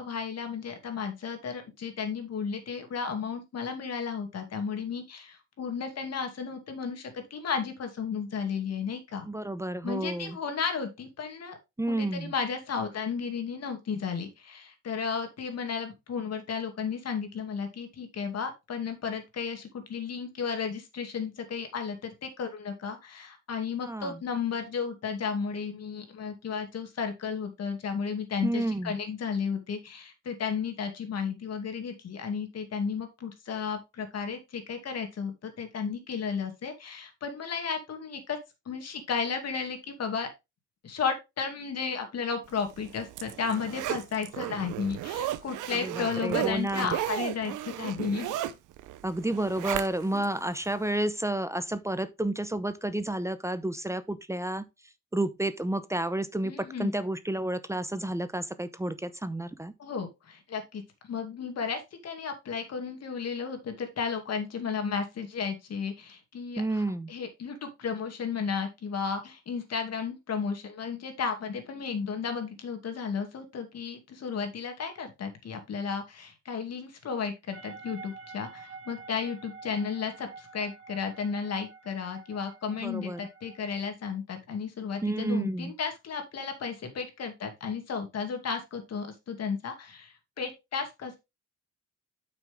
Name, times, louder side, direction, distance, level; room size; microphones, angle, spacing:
voice 1, 0.0-9.3 9.8-11.6 12.0-38.4 38.7-40.3 40.8-48.3 56.4-56.9 59.8-91.2, left 6 dB, 55° left, 2.5 m, -33 dB
voice 2, 9.2-10.4 11.8-12.3 23.8-24.2 28.4-28.9 45.8-47.0 49.0-54.6 55.1-59.7 66.6-67.1 82.8-83.2 85.0-85.7, right 1 dB, 10° right, 0.7 m, -31 dB
Zipper (clothing), 42.7-50.3 50.7-50.8, right 13 dB, 90° right, 0.8 m, -34 dB
sound 1, 77.5-83.6, right 5 dB, 45° right, 2.1 m, -48 dB
7.7 x 6.0 x 3.6 m
cardioid pair, 90°, 30 cm